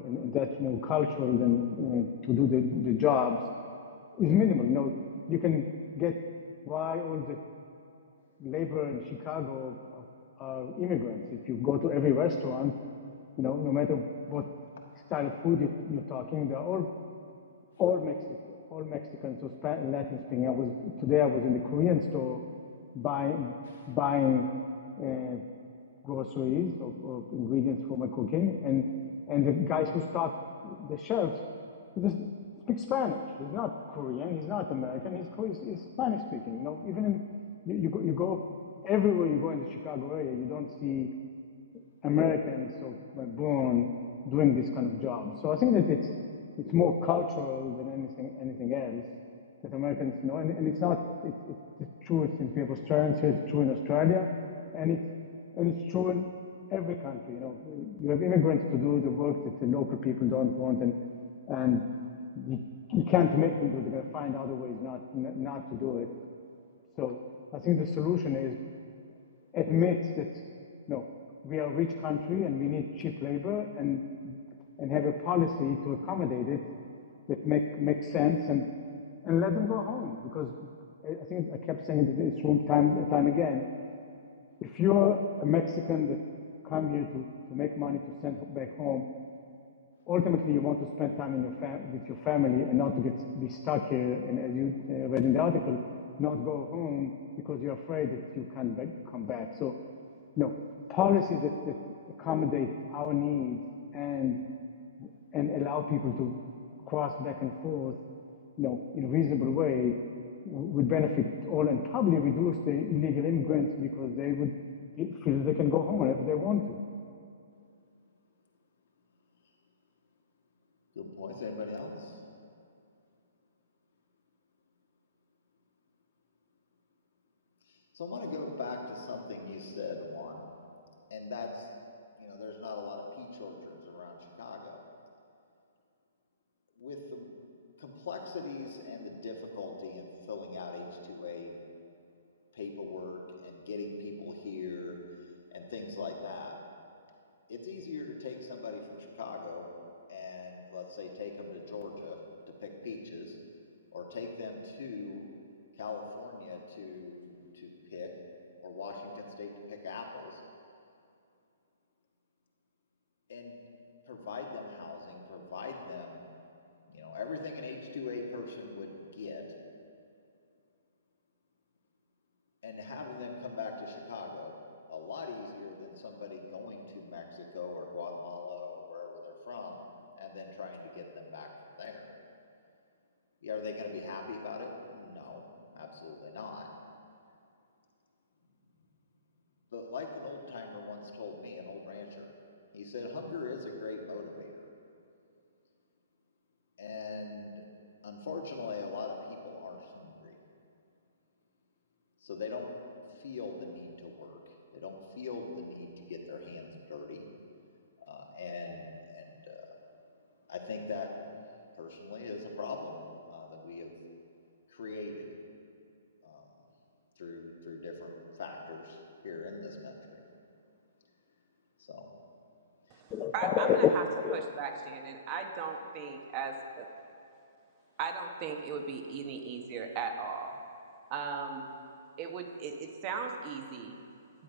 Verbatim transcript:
that's more cultural than uh, to do the, the jobs is minimal. You know, you can get why all the labor in Chicago are, are immigrants. If you go to every restaurant, you know, no matter what style of food you, you're talking, they're all all Mexican, all Mexicans or Latin speaking. I was today I was in the Korean store buying buying uh, groceries or, or ingredients for my cooking, and and the guys who stock the shelves just speak Spanish. He's not Korean, he's not American, he's, he's, he's Spanish speaking. You know, even in you, you go you go everywhere you go in the Chicago area, you don't see Americans or born doing this kind of job. So I think that it's it's more cultural than anything anything else that Americans know, and, and it's not it, it, it's true. It's, we have Australians here. It's true in Australia, and it's and it's true in every country. You know, you have immigrants to do the work that the local people don't want, and and you, you can't make them do it. They're going to find other ways not not to do it. So I think the solution is admit that no, we are a rich country and we need cheap labor, and and have a policy to accommodate it that make makes sense, and and let them go home. Because I think I kept saying it in this room time and time again. If you're a Mexican that come here to, to make money to send back home, ultimately you want to spend time in your fam with your family and not to get be stuck here. And as you uh, read in the article, not go home because you're afraid that you can't back, come back. So, you know, policies that, that accommodate our needs and and allow people to cross back and forth, you know, in a reasonable way, would benefit all, and probably reduce the illegal immigrants because they would feel they can go home whenever they want to. Good points. Anybody else? So I want to go back to something you said, Juan, and that's, you know, there's not a lot of peach orchards around Chicago. With the complexities and the difficulty in filling out H two A paperwork and getting people here and things like that, it's easier to take somebody from Chicago and, let's say, take them to Georgia to pick peaches, or take them to California to to pick, or Washington State to pick apples, and provide them housing, provide them, you know, everything an H two A person would get, and having them come back to Chicago a lot easier than somebody going to Mexico or Guatemala or wherever they're from and then trying to get them back from there. Yeah, are they going to be happy about it? No, absolutely not. But like an old timer once told me, an old rancher, he said, hunger is a great motivator. And unfortunately, a lot of people aren't hungry. So they don't feel the need to work. They don't feel the need to get their hands dirty. Uh, and and uh, I think that, personally, is a problem uh, that we have created uh, through, through different factors here in this country. So. I, I'm going to have to push back, Shannon. I don't think as I don't think it would be any easier at all. Um, it would. It, it sounds easy,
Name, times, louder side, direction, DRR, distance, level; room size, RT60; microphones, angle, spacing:
voice 1, 0.0-3.4 4.1-4.9 5.3-5.7 6.0-6.1 6.7-7.4 8.4-10.0 10.4-12.7 13.4-14.4 15.1-16.9 17.8-18.2 18.4-22.4 22.9-23.5 23.9-24.5 25.0-25.5 26.0-28.9 29.3-30.3 30.6-31.3 32.0-32.3 32.7-37.2 37.7-38.4 38.8-41.1 42.0-43.9 44.3-46.1 46.6-49.0 49.6-54.3 54.7-55.0 55.5-56.3 56.7-60.9 61.5-61.8 62.4-62.6 62.9-66.1 67.0-67.2 67.5-68.6 69.5-70.3 70.9-71.1 71.4-74.4 74.8-76.6 77.3-78.7 79.2-80.5 81.0-83.6 84.6-86.2 86.6-89.1 90.1-95.8 96.2-97.1 97.5-99.7 100.4-100.5 100.9-101.8 102.2-103.6 103.9-104.4 105.0-106.3 106.9-108.0 108.6-110.0 110.4-114.5 115.0-116.8 223.1-223.9 224.2-224.4, left 8 dB, 20° left, 4 dB, 0.5 m, -29 dB
voice 2, 120.9-122.2 127.7-130.5 131.1-131.7 132.2-134.8 136.8-137.3 137.8-141.6 142.5-146.5 147.5-149.7 150.1-152.2 152.6-153.4 153.9-155.2 155.8-158.1 158.6-160.4 163.3-163.5 164.1-166.2 166.9-169.4 172.6-174.5 174.9-179.9 180.1-182.0 183.4-185.4 185.7-186.7 189.7-192.3 192.7-194.6 196.8-197.6 198.0-200.4 202.2-202.7 203.1-204.4 204.7-207.2 208.0-209.8 210.5-211.4 211.8-213.9 214.7-215.3 216.2-216.5 217.2-220.2 221.8-222.1 222.9-223.0 223.7-223.8, left 4 dB, 65° left, 1 dB, 1.7 m, -41 dB
voice 3, 223.0-224.0 224.3-226.9 228.0-230.6 231.1-231.7 232.2-234.0, right 5 dB, 30° right, 4 dB, 1.1 m, -37 dB
11.5 x 7.7 x 5.2 m, 2.5 s
hypercardioid pair, 150°, 0 cm